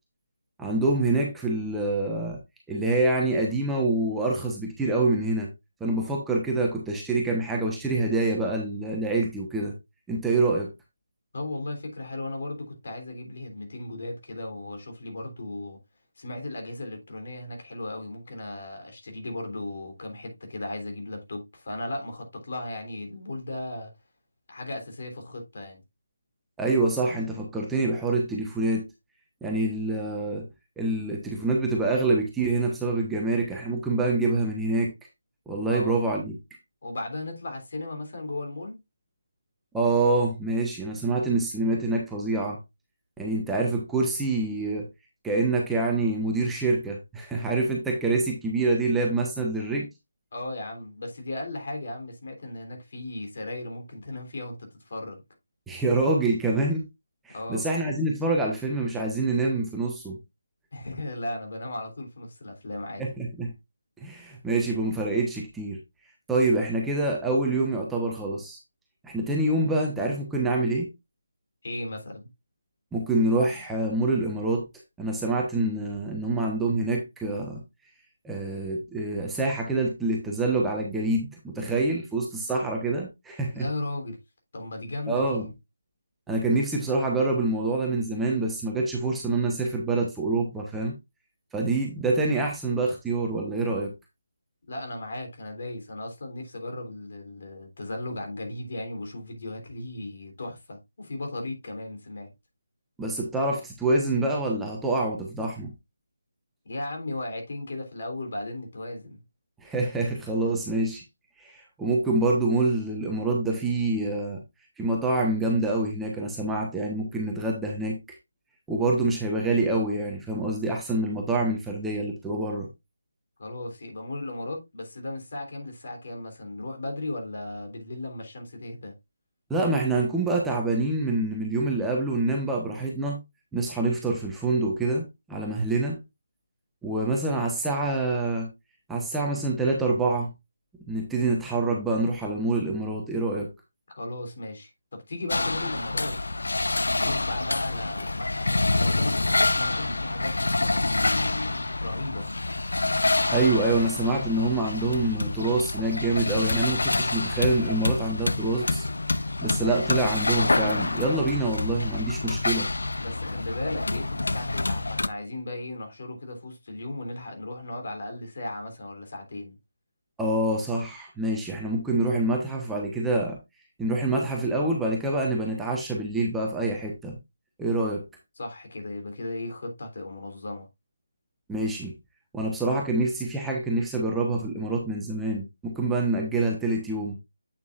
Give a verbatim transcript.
عندهم هناك في ال- اللي هي يعني قديمة وأرخص بكتير قوي من هنا. فأنا بفكر كده كنت أشتري كام حاجة وأشتري هدايا بقى ل- لعيلتي وكده. أنت إيه رأيك؟ اه والله فكرة حلوة. انا برضو كنت عايز اجيب لي هدمتين جداد كده، واشوف لي برضو. سمعت الاجهزة الالكترونية هناك حلوة قوي، ممكن أ- اشتري لي برضو كام حتة كده. عايز اجيب لابتوب، فانا لا مخطط لها يعني. المول ده حاجة اساسية في الخطة يعني. أيوة صح، أنت فكرتني بحوار التليفونات. يعني ال- التليفونات بتبقى أغلى بكتير هنا بسبب الجمارك، احنا ممكن بقى نجيبها من هناك. والله اه، برافو عليك. وبعدها نطلع على السينما مثلا جوه المول. آه ماشي، أنا سمعت إن السينمات هناك فظيعة. يعني أنت عارف الكرسي كأنك يعني مدير شركة. عارف أنت الكراسي الكبيرة دي اللي هي بمسند للرجل. اه يا عم، بس دي اقل حاجة يا عم. سمعت ان هناك في سراير ممكن تنام فيها وانت تتفرج. يا راجل كمان. بس اه. احنا عايزين نتفرج على الفيلم، مش عايزين ننام في نصه. لا، انا بنام على طول في نص الافلام عادي. ماشي، يبقى ما فرقتش كتير. طيب احنا كده اول يوم يعتبر خلاص. احنا تاني يوم بقى انت عارف ممكن نعمل ايه؟ ايه مثلا؟ ممكن نروح آه، مول الامارات. انا سمعت ان آه، ان هم عندهم هناك آه، آه، ساحة كده للتزلج على الجليد، متخيل في وسط الصحراء كده. لا يا راجل، طب ما دي جامدة دي. اه، انا كان نفسي بصراحة اجرب الموضوع ده من زمان، بس ما جاتش فرصة ان انا اسافر بلد في اوروبا، فاهم؟ فدي ده تاني احسن بقى اختيار، ولا ايه رأيك؟ لا انا معاك، انا دايس. انا اصلا نفسي اجرب ال- ال- التزلج على الجليد يعني، وبشوف فيديوهات ليه تحفة، وفي بطاريق كمان سمعت. بس بتعرف تتوازن بقى ولا هتقع وتفضحنا؟ يا عمي وقعتين كده في الاول، بعدين نتوازن. خلاص ماشي. وممكن برضو مول الامارات ده فيه آه، في مطاعم جامدة قوي هناك، انا سمعت يعني ممكن نتغدى هناك. وبرضو مش هيبقى غالي قوي، يعني فاهم قصدي، احسن من المطاعم الفردية اللي بتبقى بره. خلاص يبقى مول الامارات. بس ده من الساعة كام للساعة كام مثلا؟ نروح بدري ولا بالليل لما الشمس تهدى؟ لا، ما احنا هنكون بقى تعبانين من من اليوم اللي قبله، وننام بقى براحتنا. نصحى نفطر في الفندق كده على مهلنا. ومثلا على الساعة على الساعة مثلا تلاتة أربعة نبتدي نتحرك بقى نروح على مول الإمارات. إيه رأيك؟ خلاص ماشي. طب تيجي بعد مول الامارات نروح بعدها على متحف المستقبل؟ سمعت ان في حاجات فيه رهيبة. أيوه أيوه، أنا سمعت إن هم عندهم تراث هناك جامد أوي. يعني أنا ما كنتش متخيل إن الإمارات عندها تراث، بس لا، طلع عندهم فعلا. يلا بينا والله، ما عنديش مشكلة. بس خلي بالك بيقفل الساعة تسعة، فاحنا عايزين بقى ايه نحشره كده في وسط اليوم، ونلحق نروح نقعد على الأقل ساعة مثلا ولا ساعتين. آه صح ماشي، إحنا ممكن نروح المتحف بعد كده. نروح المتحف الأول، بعد كده بقى نبقى نتعشى بالليل بقى في أي حتة. إيه رأيك؟ صح كده، يبقى كده ايه خطة هتبقى منظمة. ماشي. وانا بصراحة كان نفسي في حاجة كان نفسي اجربها في الامارات من زمان، ممكن بقى نأجلها لتالت يوم.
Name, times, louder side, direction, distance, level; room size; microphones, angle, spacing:
voice 1, 0.6-2.4 2.7-5.5 5.8-9.7 10.1-10.7 26.6-28.8 29.4-30.5 30.8-34.9 35.5-36.3 39.7-42.6 43.2-44.9 45.2-49.9 55.7-56.8 57.2-60.2 63.0-63.5 64.0-65.8 66.3-68.6 69.0-70.9 72.9-74.7 75.0-77.6 78.2-83.7 85.1-85.5 86.3-90.9 91.5-93.9 103.0-105.7 109.6-111.0 111.4-114.4 114.8-118.0 118.7-122.7 129.5-133.2 133.5-136.0 136.8-138.5 138.9-140.3 140.9-143.5 153.3-158.9 159.4-162.7 170.2-173.4 173.8-177.2 177.6-178.0 181.5-181.9 182.3-187.2, right 2 dB, 5° right, 1.2 m, -26 dB
voice 2, 11.3-15.8 16.2-23.9 24.5-25.8 35.7-36.0 36.8-38.8 50.3-55.2 57.3-57.7 60.7-63.0 71.6-72.3 83.5-84.2 84.5-85.4 94.7-102.3 106.6-109.2 123.4-128.9 143.9-146.1 146.9-152.3 163.0-169.6 178.4-180.7, left 2 dB, 55° left, 3.4 m, -36 dB
sound 1, 145.3-165.1, left 2 dB, 70° left, 0.5 m, -27 dB
8.7 x 6.9 x 2.5 m
figure-of-eight pair, 155°, 0 cm